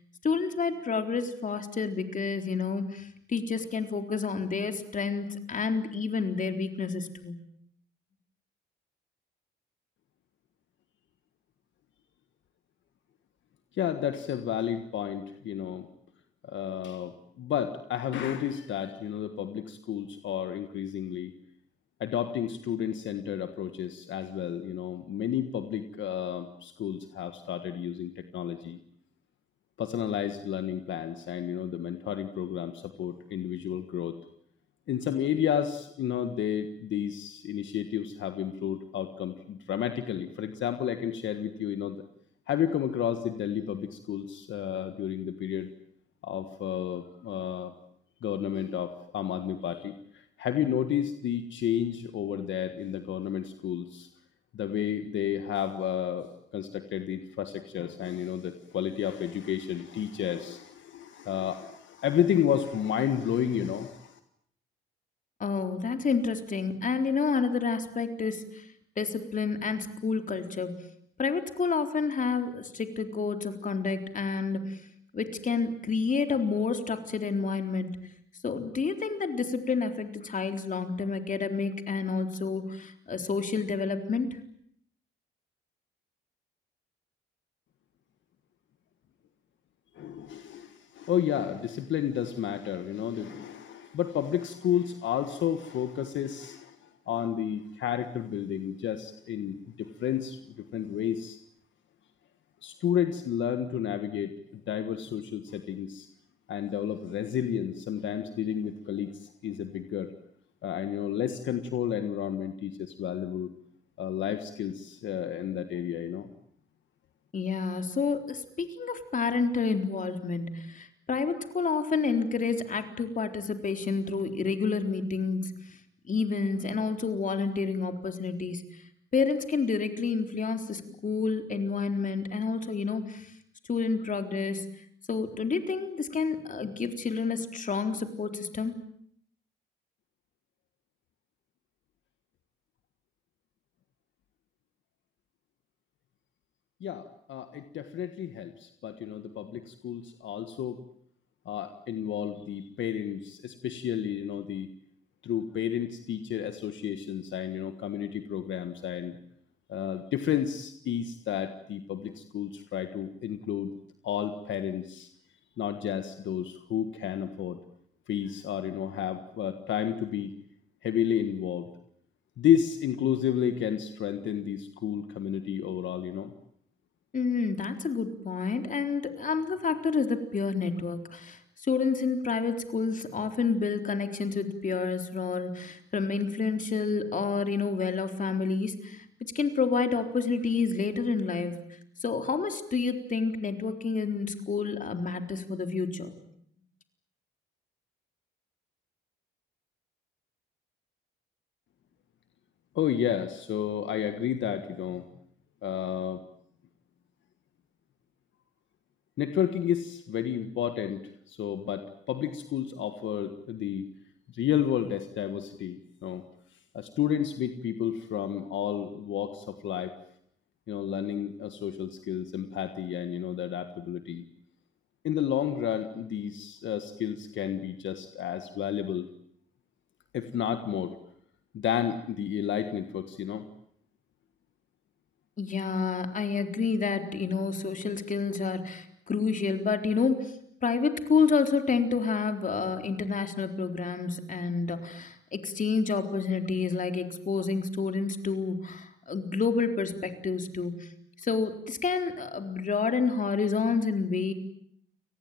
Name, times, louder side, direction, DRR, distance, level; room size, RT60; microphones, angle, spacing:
voice 1, 0.2-7.4 65.4-68.6 69.0-70.8 71.2-74.8 75.1-77.9 78.4-84.3 117.3-125.5 126.1-128.6 129.1-133.3 133.7-134.6 135.1-138.7 177.1-181.4 181.7-189.0 189.3-191.5 192.0-196.1 235.4-240.4 240.6-250.9 251.2-254.3, left 5 dB, 40° left, 7 dB, 3.9 m, -29 dB
voice 2, 13.7-15.9 16.5-21.3 22.0-28.8 29.8-34.2 34.9-42.0 42.5-45.7 46.2-47.7 48.2-54.1 54.5-64.2 90.0-101.4 102.6-106.1 106.5-110.1 110.6-113.5 114.0-116.3 146.8-150.8 151.5-154.7 155.2-159.2 159.7-163.7 164.0-165.1 165.6-167.6 168.1-170.3 170.8-171.7 172.4-176.3 202.8-205.0 205.6-206.2 209.2-213.9 214.3-216.2 216.7-219.9 220.7-224.2 225.0-229.1 230.1-231.0 231.5-233.4, left 9 dB, 70° left, 9 dB, 1.6 m, -31 dB
29.5 x 19.5 x 9.1 m, 0.67 s
cardioid pair, 90°, 20 cm